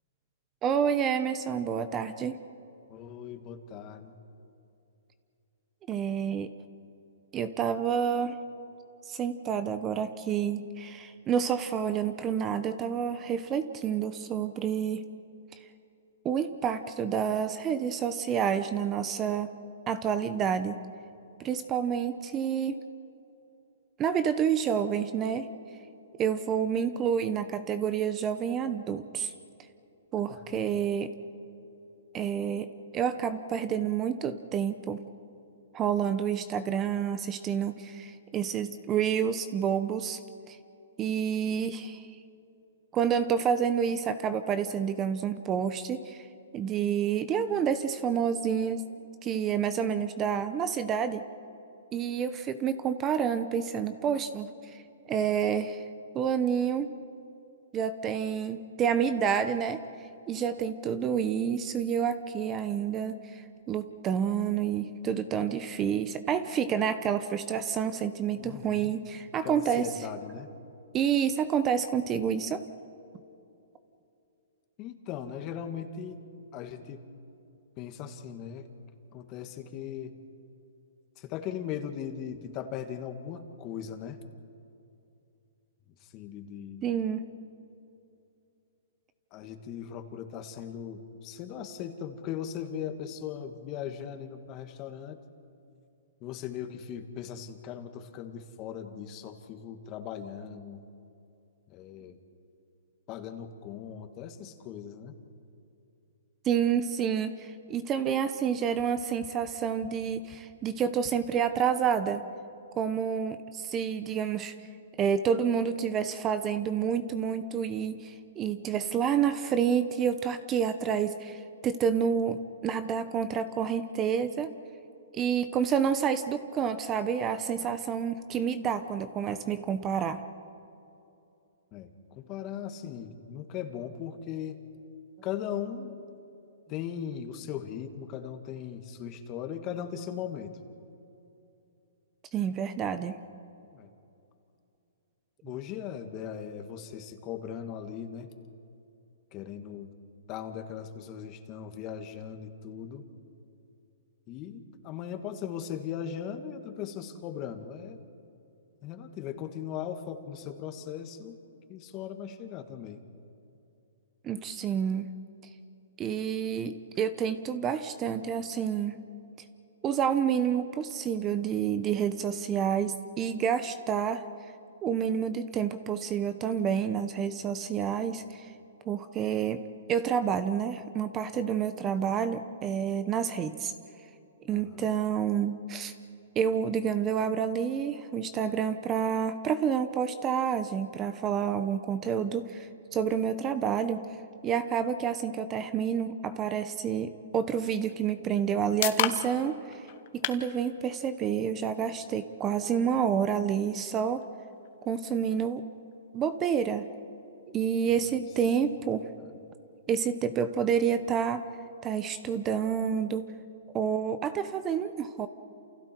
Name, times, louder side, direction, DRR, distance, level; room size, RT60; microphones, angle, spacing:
voice 1, 0.6-2.4 5.9-6.5 7.3-8.4 9.1-15.0 16.2-19.5 19.9-20.8 21.4-22.8 24.0-25.5 26.2-29.3 30.1-31.1 32.1-35.0 35.7-40.2 40.5-40.6 41.0-42.1 42.9-46.3 46.5-48.9 49.2-51.3 51.9-54.8 55.1-55.8 56.1-56.9 57.7-59.8 60.3-69.9 70.9-72.6 86.8-87.2 106.4-112.3 112.8-114.5 115.0-124.5 125.1-130.2 142.3-143.2 164.2-165.1 166.0-169.0 169.8-174.2 174.8-178.5 178.9-179.6 179.9-183.7 184.4-185.9 186.3-194.1 194.4-199.9 200.1-204.2 204.9-205.7 206.1-206.9 207.5-209.1 209.9-211.4 211.8-213.3 213.7-215.3, right 8 dB, 20° right, 11 dB, 1.0 m, -29 dB
voice 2, 2.9-4.2 30.3-30.4 68.4-68.9 69.4-70.5 74.8-76.2 76.5-77.1 77.8-78.7 79.1-80.2 81.2-84.2 85.9-86.9 89.3-95.2 96.2-100.8 101.7-102.2 103.1-105.2 131.7-134.6 135.2-136.0 136.7-140.6 143.7-143.9 145.4-148.3 149.3-149.9 150.3-153.1 154.3-158.0 158.8-161.4 161.7-163.0 184.5-184.9 207.9-208.2 208.9-209.2, left 9 dB, 30° left, 6 dB, 2.0 m, -39 dB
sound 1, 198.1-212.0, left 12 dB, 50° left, 1.4 m, -40 dB
29.0 x 28.5 x 4.6 m, 2.7 s
hypercardioid pair, 140°, 0 cm